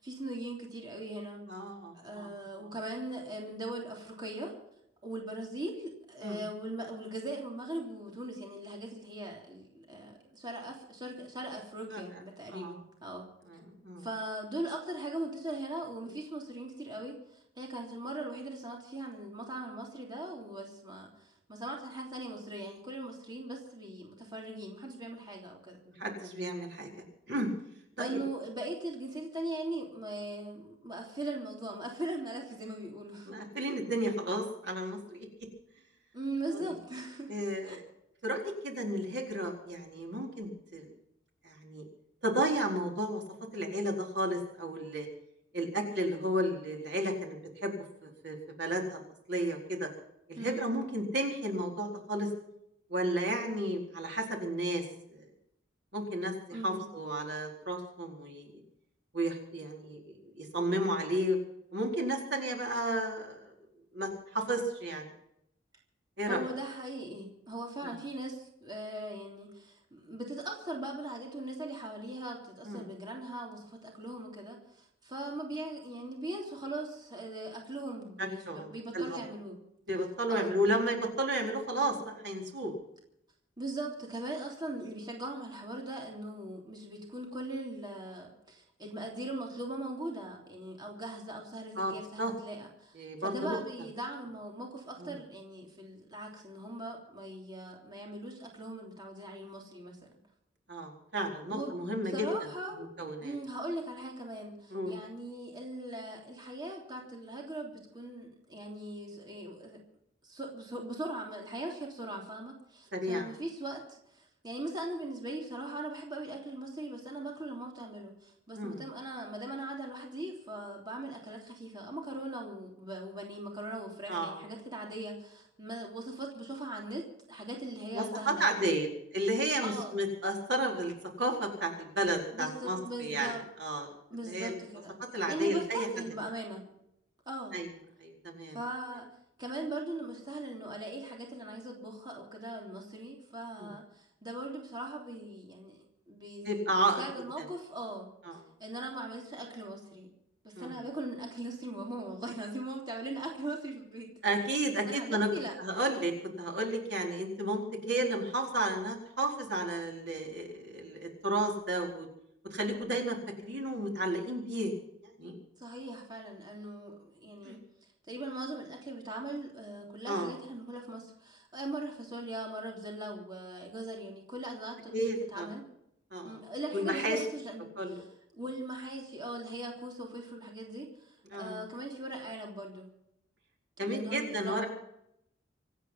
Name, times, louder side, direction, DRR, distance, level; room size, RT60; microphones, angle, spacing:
voice 1, 0.0-1.4 1.9-4.5 5.0-13.3 14.0-25.8 28.0-33.3 36.1-37.4 37.6-37.8 50.3-50.7 56.5-56.8 66.3-79.6 80.3-80.5 83.6-100.1 101.5-101.7 102.0-102.9 103.2-109.8 110.2-128.5 129.6-129.9 132.3-133.4 134.1-134.9 135.3-136.6 137.3-137.6 138.5-139.1 139.4-146.7 147.0-148.1 148.6-150.1 150.4-154.1 154.4-154.5 154.9-155.5 165.6-167.6 168.1-175.6 176.2-178.0 178.3-182.9 183.8-184.6, right 1 dB, 25° right, 0 dB, 3.2 m, -40 dB
voice 2, 1.5-2.3 2.6-2.7 6.2-6.5 11.9-12.0 12.5-12.8 13.5-14.1 25.9-27.5 28.0-28.2 33.3-35.3 36.5-36.8 37.3-37.9 38.2-40.9 41.4-41.9 42.2-43.2 43.5-45.1 45.5-47.7 48.0-49.0 49.3-49.9 50.3-52.3 52.9-55.3 55.9-58.6 59.1-61.4 61.7-63.5 63.9-65.1 66.2-66.4 67.8-67.9 72.6-72.9 78.2-79.2 79.9-82.7 91.8-92.3 92.9-93.6 95.0-95.1 100.7-102.3 102.7-103.3 104.7-104.9 112.9-113.3 118.6-118.8 124.1-124.4 127.9-133.3 133.6-133.9 134.3-134.6 135.1-135.9 137.5-137.7 138.0-138.6 143.6-143.7 146.4-147.0 148.3-148.4 150.6-150.8 154.2-155.3 155.6-156.1 156.4-162.1 162.5-163.2 163.4-164.7 165.0-165.4 167.4-167.6 170.1-170.3 174.9-175.5 176.1-176.4 176.7-177.2 177.8-178.0 181.3-181.6 183.8-184.7, right 1 dB, 65° right, 1 dB, 4.3 m, -33 dB
25.5 x 9.4 x 5.7 m, 0.77 s
head